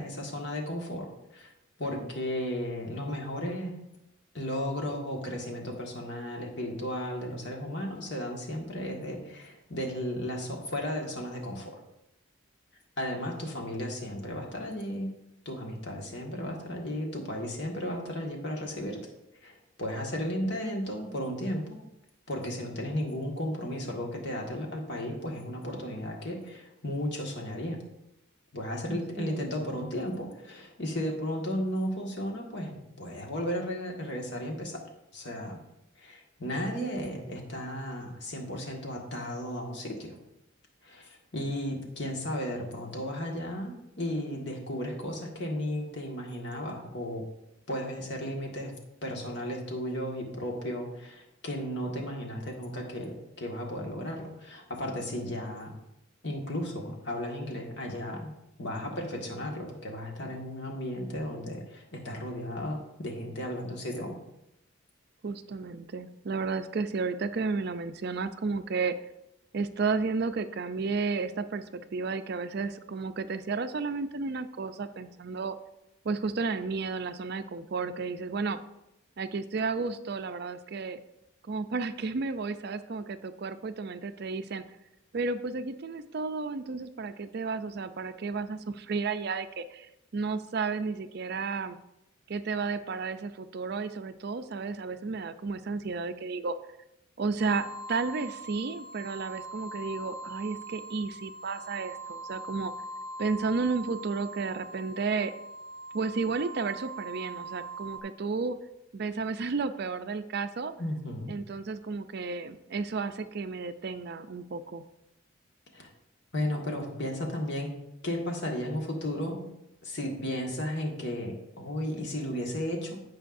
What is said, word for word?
esa zona de confort, porque los mejores logros o crecimiento personal, espiritual de los seres humanos se dan siempre desde de la, fuera de las zonas de confort. Además, tu familia siempre va a estar allí, tus amistades siempre van a estar allí, tu país siempre va a estar allí para recibirte. Puedes hacer el intento por un tiempo, porque si no tienes ningún compromiso, algo que te da al país, pues es una oportunidad que muchos soñarían. Puedes hacer el, el intento por un tiempo, y si de pronto no funciona, pues puedes volver a re regresar y empezar. O sea, nadie está cien por ciento atado a un sitio. Y quién sabe, de pronto vas allá y descubres cosas que ni te imaginabas, o pueden ser límites personales tuyos y propios que no te imaginaste nunca que, que vas a poder lograrlo. Aparte, si ya incluso hablas inglés, allá vas a perfeccionarlo, porque vas a estar en un ambiente donde estás rodeado de gente hablando ese idioma. Justamente. La verdad es que sí, ahorita que me lo mencionas, como que está haciendo que cambie esta perspectiva y que a veces como que te cierras solamente en una cosa pensando pues justo en el miedo, en la zona de confort, que dices, bueno, aquí estoy a gusto, la verdad es que como para qué me voy, sabes, como que tu cuerpo y tu mente te dicen, pero pues aquí tienes todo, entonces ¿para qué te vas? O sea, ¿para qué vas a sufrir allá de que no sabes ni siquiera qué te va a deparar ese futuro? Y sobre todo, sabes, a veces me da como esa ansiedad de que digo, o sea, tal vez sí, pero a la vez como que digo, ay, es que y si pasa esto, o sea, como pensando en un futuro que de repente, pues igual y te va a ver súper bien, o sea, como que tú ves a veces lo peor del caso, uh-huh. Entonces como que eso hace que me detenga un poco. Bueno, pero piensa también qué pasaría en un futuro si piensas en que, uy, ¿y si lo hubiese hecho?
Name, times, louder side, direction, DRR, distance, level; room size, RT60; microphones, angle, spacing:
voice 1, 0.0-1.5 1.8-3.8 4.3-11.8 13.0-15.1 15.5-19.0 19.4-21.8 22.3-27.8 28.5-34.8 35.1-35.6 36.0-40.2 40.8-47.2 47.7-48.7 49.0-55.7 56.2-64.2 110.8-111.3 115.7-115.9 116.3-117.7 118.0-119.4 119.8-123.0, equal, 60° left, 0 dB, 1.8 m, -34 dB
voice 2, 28.9-29.5 65.2-69.0 69.5-75.6 76.0-78.6 79.2-81.0 81.4-84.6 85.1-91.8 92.3-96.6 97.2-102.7 103.2-105.3 105.9-108.6 108.9-110.7 111.3-114.8, right 4 dB, 50° right, 11 dB, 0.4 m, -32 dB
sound 1, 97.4-108.0, right 2 dB, ahead, 1.1 m, -42 dB
15.5 x 5.6 x 2.6 m, 0.87 s
head